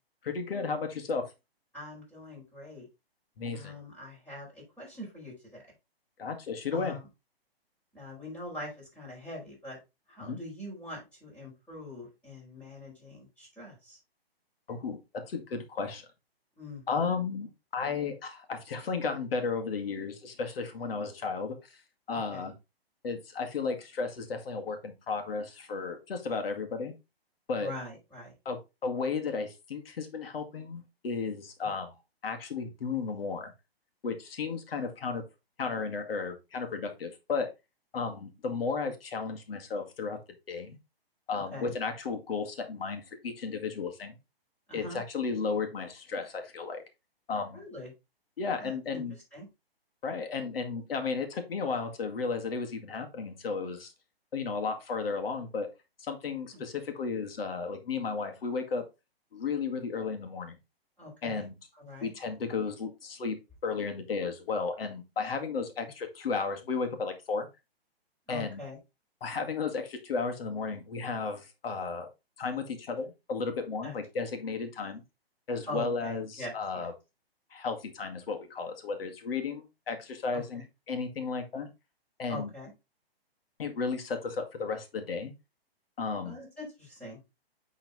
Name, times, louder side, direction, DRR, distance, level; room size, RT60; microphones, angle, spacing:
voice 1, 0.2-1.3 3.4-3.7 6.2-7.0 10.2-10.4 14.7-16.1 16.9-21.8 22.1-22.5 23.0-26.9 27.5-27.7 28.5-31.9 32.2-33.5 34.0-35.2 35.6-37.5 37.9-40.2 40.5-40.8 41.3-44.2 44.7-46.8 47.3-47.6 48.4-49.1 50.0-53.9 54.3-55.7 56.0-58.8 59.3-60.6 61.2-61.5 62.0-63.4 63.6-67.5 68.3-68.6 69.2-72.1 72.4-75.0 75.5-76.9 77.5-80.6 80.9-81.7 82.2-82.5 83.6-85.3 86.0-86.4, left 4 dB, 65° left, 5 dB, 1.9 m, -34 dB
voice 2, 1.7-2.9 3.5-5.6 6.7-7.1 7.9-9.8 10.1-14.0 16.6-17.1 22.1-22.5 27.6-28.3 31.6-31.7 41.5-41.7 44.7-45.0 47.5-47.9 48.6-49.0 49.3-49.5 56.5-56.6 61.0-61.5 61.8-62.1 68.3-68.8 73.8-74.0 75.7-76.9 80.3-80.6 82.3-82.7 86.2-87.3, left 1 dB, 5° left, -6 dB, 4.5 m, -43 dB
9.2 x 3.9 x 3.5 m, 0.24 s
hypercardioid pair, 150°, 31 cm